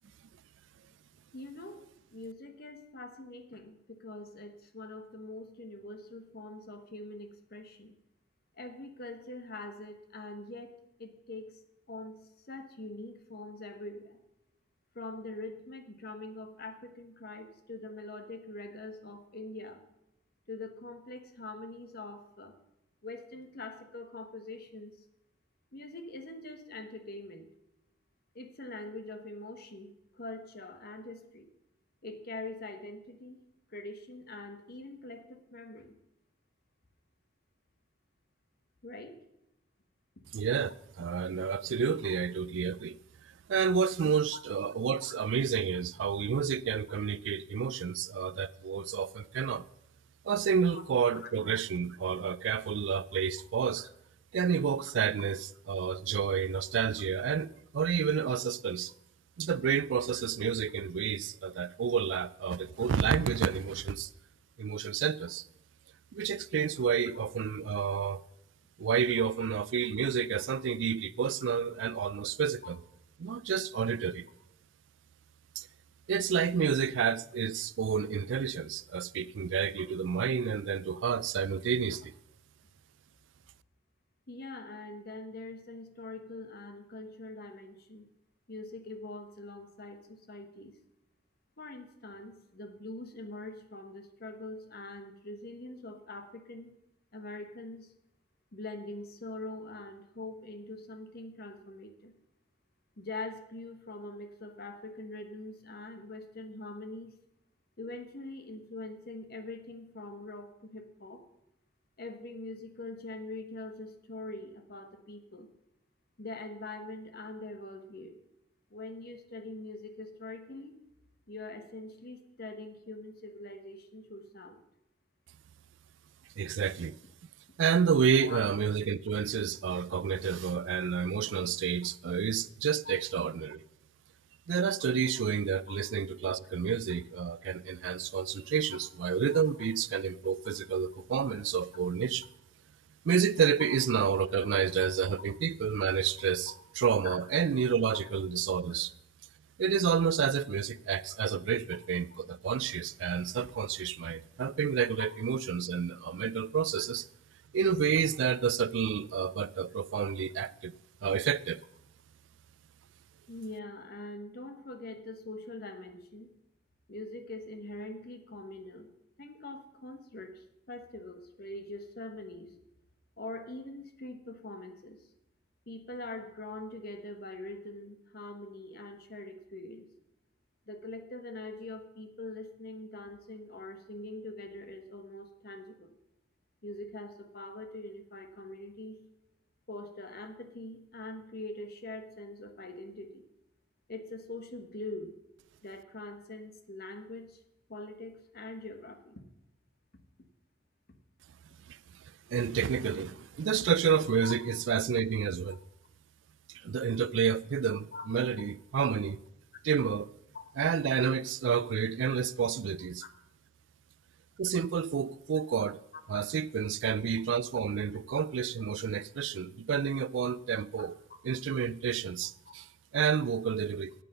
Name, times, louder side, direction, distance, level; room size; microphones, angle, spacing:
voice 1, 1.3-1.8 2.1-8.0 8.6-11.5 11.9-12.2 12.5-14.2 14.9-19.8 20.5-22.5 23.0-24.9 25.7-27.4 28.3-31.5 32.0-33.4 33.7-35.9 38.8-39.1 42.0-42.1 44.3-44.4 50.7-50.8 51.2-51.3 53.8-53.9 69.2-69.3 84.3-88.1 88.5-90.7 91.6-96.7 97.1-97.9 98.5-102.1 103.0-107.1 107.8-111.2 112.0-115.5 116.2-118.2 118.7-120.7 121.3-124.6 128.2-128.4 135.7-135.8 138.7-138.8 141.3-141.4 143.7-143.8 144.5-144.6 145.0-145.1 146.5-146.6 147.0-147.2 148.7-148.8 158.2-158.3 163.3-166.3 166.9-168.9 169.2-172.5 173.2-175.0 175.7-179.8 180.7-185.9 186.6-189.0 189.7-193.2 193.9-195.2 195.6-197.4 197.7-199.1 204.2-204.6 207.9-208.0 210.3-210.4 213.0-213.1 215.9-216.2 220.8-220.9 222.4-222.5, left 2 dB, 55° left, 1.3 m, -43 dB
voice 2, 40.3-42.9 43.5-49.6 50.3-53.9 54.3-55.4 55.7-58.9 59.4-64.1 64.6-65.5 66.1-68.2 68.8-72.8 73.2-74.3 75.6-75.7 76.1-82.1 126.4-127.0 127.6-133.6 134.5-142.2 143.1-148.9 149.6-157.0 157.5-160.7 161.0-161.6 202.3-205.6 206.6-209.2 209.6-210.1 210.6-213.0 214.4-215.8 216.1-220.9 221.2-222.6 222.9-223.9, right 7 dB, 85° right, 0.4 m, -29 dB
9.2 x 8.3 x 6.8 m
head